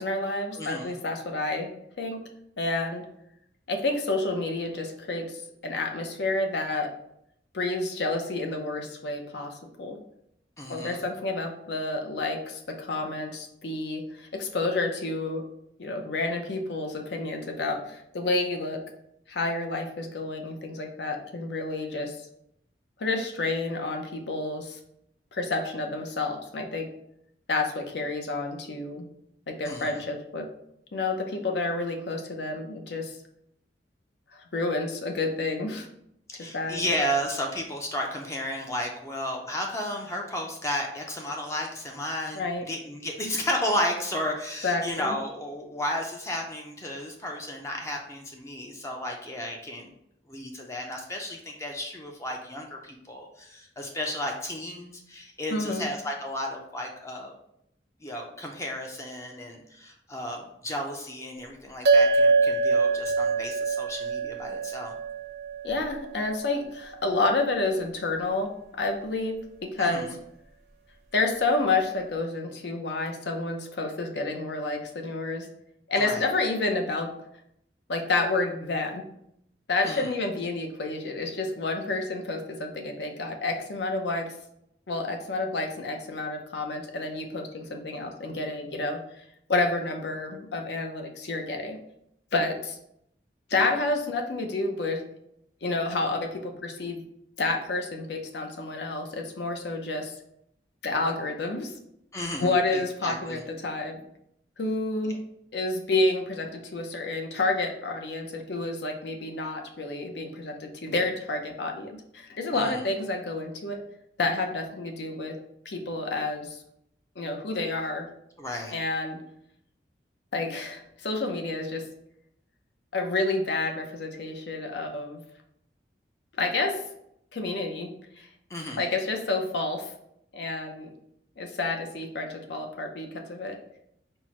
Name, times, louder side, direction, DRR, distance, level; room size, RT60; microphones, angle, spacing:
voice 1, 0.0-2.2 2.6-3.0 3.7-6.9 7.5-10.0 10.7-15.4 15.8-18.8 19.3-22.2 23.0-24.8 25.3-26.9 27.5-29.1 29.5-30.5 30.9-33.2 34.3-35.9 36.3-36.8 42.3-42.7 44.6-45.2 55.5-55.9 65.6-70.2 71.1-75.5 75.9-77.1 77.9-79.1 79.7-84.3 84.9-89.2 89.5-91.8 92.3-92.8 93.5-95.0 95.6-97.0 97.4-100.1 100.8-101.8 102.4-104.0 104.6-105.2 105.5-113.8 114.2-115.4 115.7-116.6 117.2-118.1 118.7-119.2 120.3-121.8 122.9-125.2 126.4-126.8 127.3-127.9 128.2-128.3 128.8-129.9 130.3-130.9 131.4-133.6, left 2 dB, 70° left, 3 dB, 0.6 m, -29 dB
voice 2, 0.5-0.9 10.6-11.1 29.6-30.0 36.3-49.9 50.3-57.3 58.0-64.9 69.8-70.1 76.0-76.2 79.8-80.1 102.1-103.4 112.5-112.8 118.4-118.7 128.5-128.8, left 1 dB, 15° left, 0 dB, 0.5 m, -33 dB
sound 1, 61.8-66.5, right 3 dB, 60° right, 0.7 m, -24 dB
4.4 x 2.1 x 4.3 m, 0.75 s
head